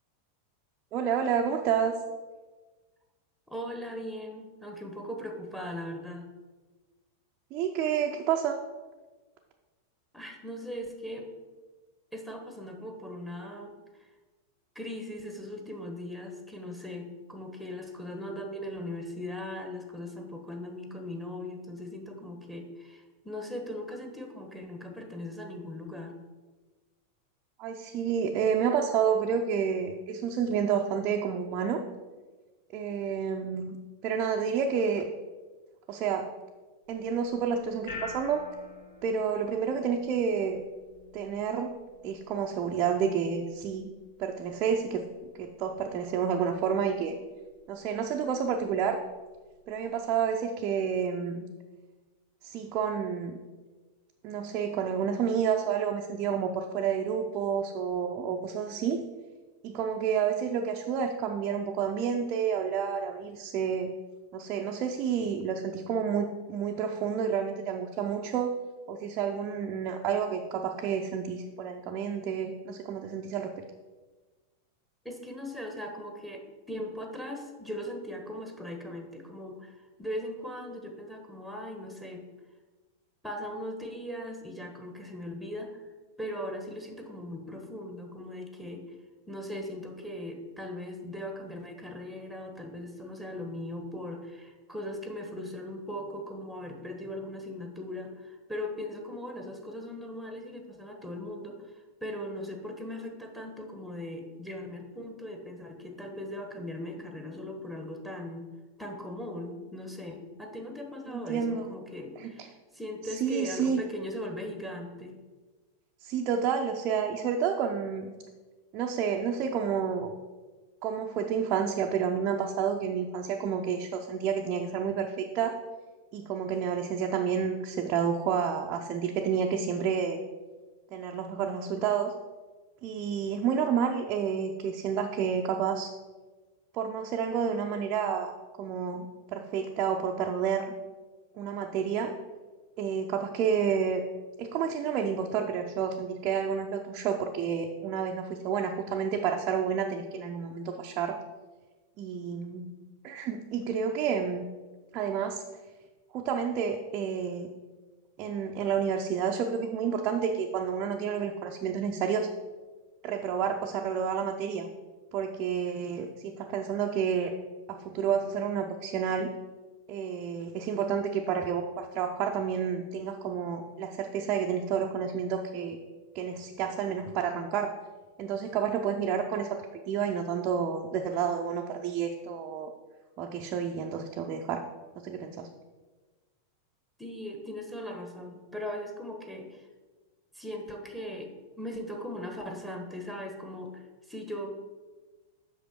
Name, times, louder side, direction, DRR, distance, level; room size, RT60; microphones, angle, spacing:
voice 1, 0.9-2.0 7.5-8.6 27.6-31.8 32.7-33.8 34.0-35.1 35.9-36.3 36.9-38.4 39.0-40.6 41.1-41.7 42.0-43.9 44.2-47.2 47.7-49.0 49.7-51.4 52.4-53.4 54.2-59.0 59.6-63.9 64.3-68.5 68.9-73.6 111.1-111.7 112.2-112.3 113.1-113.8 116.0-118.1 118.7-120.1 120.8-125.6 126.1-130.2 130.9-132.1 132.8-135.9 136.7-140.7 141.4-142.1 142.8-144.0 144.4-151.2 152.0-152.7 153.0-154.4 154.9-155.4 156.1-157.5 158.2-162.3 163.0-164.7 165.1-167.3 167.7-169.3 169.9-175.8 176.1-177.7 178.2-182.7 183.2-184.6 185.0-185.5, right 7 dB, 40° right, 1 dB, 0.6 m, -30 dB
voice 2, 3.5-6.2 10.1-11.3 12.1-13.7 14.0-14.1 14.7-26.2 75.0-76.4 76.7-82.2 83.2-85.8 86.2-88.8 89.3-108.5 108.8-115.1 187.0-189.7 190.3-191.3 191.6-194.6, left 1 dB, ahead, 4 dB, 1.3 m, -39 dB
sound 1, 36.8-50.4, left 4 dB, 60° left, 1.6 m, -50 dB
8.0 x 6.3 x 4.6 m, 1.3 s
figure-of-eight pair, 90°, 0 cm